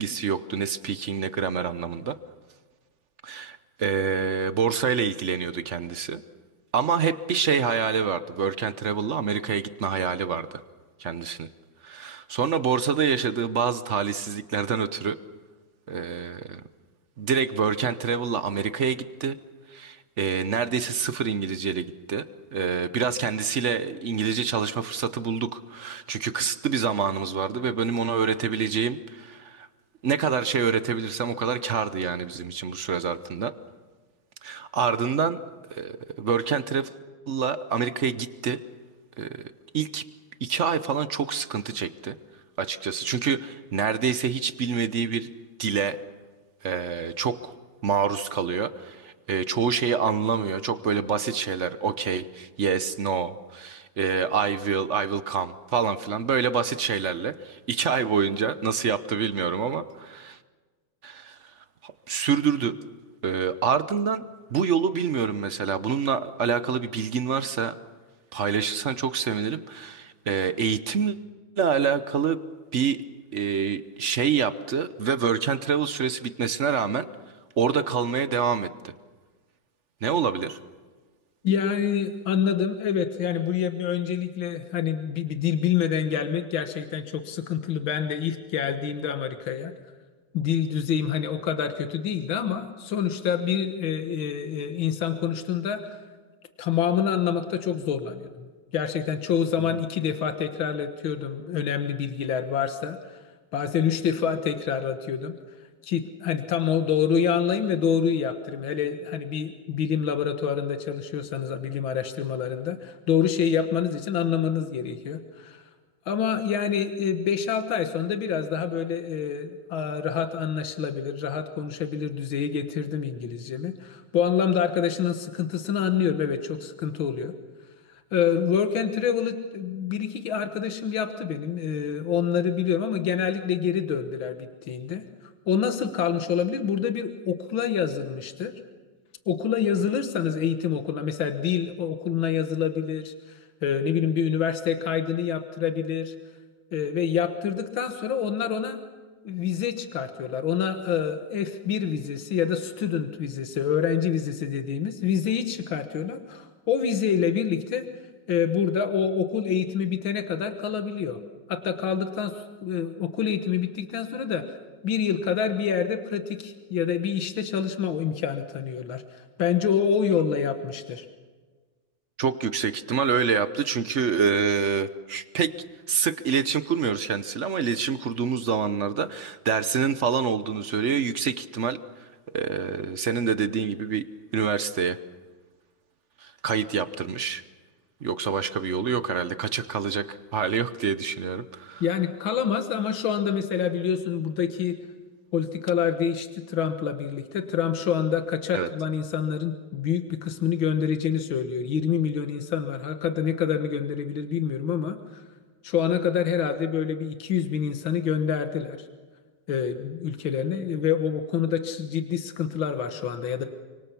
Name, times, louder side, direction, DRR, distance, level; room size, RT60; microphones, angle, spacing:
voice 1, 0.0-2.1 3.2-6.2 6.7-10.6 11.0-11.5 11.8-15.2 15.9-16.6 17.2-19.4 19.7-22.2 22.5-29.7 30.0-33.5 34.4-35.4 35.7-36.9 37.3-38.6 39.2-39.4 39.7-40.0 40.4-42.1 42.6-45.3 45.6-46.0 46.6-47.5 47.8-60.4 61.0-61.4 61.8-62.8 63.2-64.2 64.5-67.7 68.3-71.2 71.6-72.4 72.7-73.0 73.3-77.1 77.6-78.9 80.0-80.6 99.6-99.7 172.2-175.5 175.9-181.8 182.3-184.0 184.3-185.0 186.2-187.4 188.0-191.8 198.5-198.7, right 6 dB, 50° right, 12 dB, 0.9 m, -26 dB
voice 2, 81.4-89.7 90.3-96.0 96.6-98.5 98.7-103.2 103.5-105.3 105.8-115.6 116.1-127.3 128.1-134.4 134.7-135.0 135.5-138.6 139.3-146.1 146.7-148.8 149.2-157.9 158.3-161.2 161.5-162.3 162.6-164.6 164.8-171.1 191.8-194.8 195.3-205.0 205.6-208.9 209.5-213.5, left 8 dB, 75° left, 7 dB, 2.2 m, -27 dB
29.0 x 24.5 x 7.0 m, 1.4 s
omnidirectional pair, 2.2 m